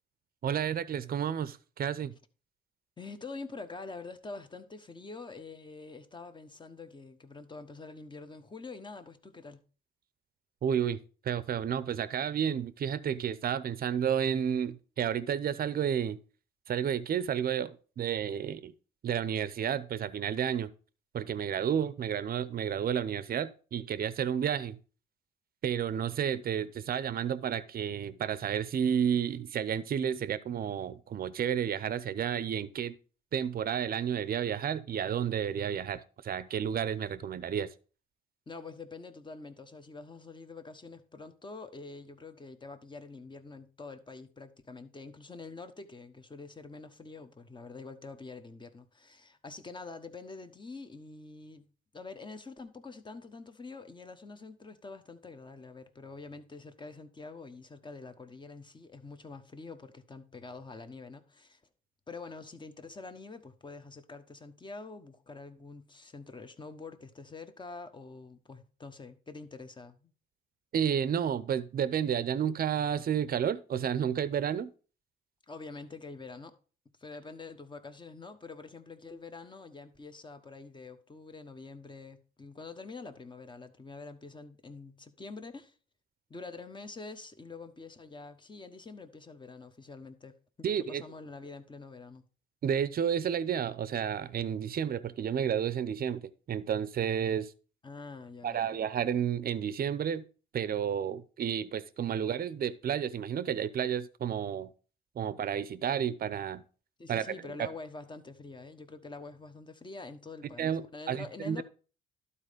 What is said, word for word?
Hola Heracles, ¿cómo vamos? ¿Qué hace? Eh, todo bien por acá, la verdad está bastante frío. Eh, estaba pensando que, que pronto va a empezar el invierno en julio y nada, pues tú, ¿qué tal? Uy, uy, feo, feo. No, pues acá bien. Fíjate que estaba pensando en que ahorita ya salgo de, ¿salgo de qué? Salgo de, de, de la universidad, pues a final de año, porque me gradúo, me gradúo, me gradúo de la universidad y quería hacer un viaje, pero no sé, te, te estaba llamando para que, para saber si, si allá en Chile sería como, como chévere viajar hacia allá y en qué temporada del año debería viajar y a dónde debería viajar. O sea, ¿qué lugares me recomendarías? No, pues depende totalmente. O sea, si vas a salir de vacaciones pronto, eh, yo creo que te va a pillar el invierno en todo el país prácticamente. Incluso en el norte, que, que suele ser menos frío, pues la verdad igual te va a pillar el invierno. Así que nada, depende de ti y... A ver, en el sur tampoco hace tanto, tanto frío y en la zona centro está bastante agradable, a ver, pero obviamente cerca de Santiago y cerca de la cordillera en sí es mucho más frío porque están pegados a la nieve, ¿no? Pero bueno, si te interesa la nieve, pues puedes acercarte a Santiago, buscar algún centro de snowboard que esté cerca o pues no sé, ¿qué te interesa? Eh, no, pues depende, allá nunca hace calor, o sea, nunca hay verano. Obviamente que hay verano, pero depende de tus vacaciones, ¿no? Pero por ejemplo aquí el verano ya empieza por ahí de octubre, noviembre, y cuando termina la primavera. La primavera empieza en, en septiembre, dura tres meses y luego empieza ya, sí, en diciembre empieza el verano oficialmente. De Sí, hecho de, pasamos la Navidad en pleno verano. de hecho esa es la idea, o sea, en diciembre, porque yo me gradué es en diciembre, entonces Ah, ya, ya, para ya. viajar en, en diciembre, pero y pues como a lugares de playas, imagino que allá hay playas como, como para visitar y para, Sí, sí, para sí, pero el recomendar. agua es bastante fría, ¿eh? Yo creo que el agua es bastante fría en todo el Así país. sea, Bueno, en el, así no- en sea el un, de- norte.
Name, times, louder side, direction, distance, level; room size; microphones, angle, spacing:
voice 1, 0.4-2.2 10.6-16.2 16.7-18.7 19.0-20.7 21.1-24.8 25.6-33.0 33.3-37.7 70.7-74.7 90.6-91.0 92.6-97.5 98.4-100.2 100.5-104.7 105.2-106.6 107.1-107.4 110.6-111.6, right 8 dB, 50° right, 0.6 m, -31 dB
voice 2, 3.0-9.6 38.5-51.7 51.9-61.6 62.1-70.1 75.5-76.5 77.0-85.8 86.3-92.2 97.8-98.7 107.0-111.6, left 3 dB, 25° left, 1.1 m, -46 dB
12.0 x 4.2 x 5.0 m
cardioid pair, 90°, 20 cm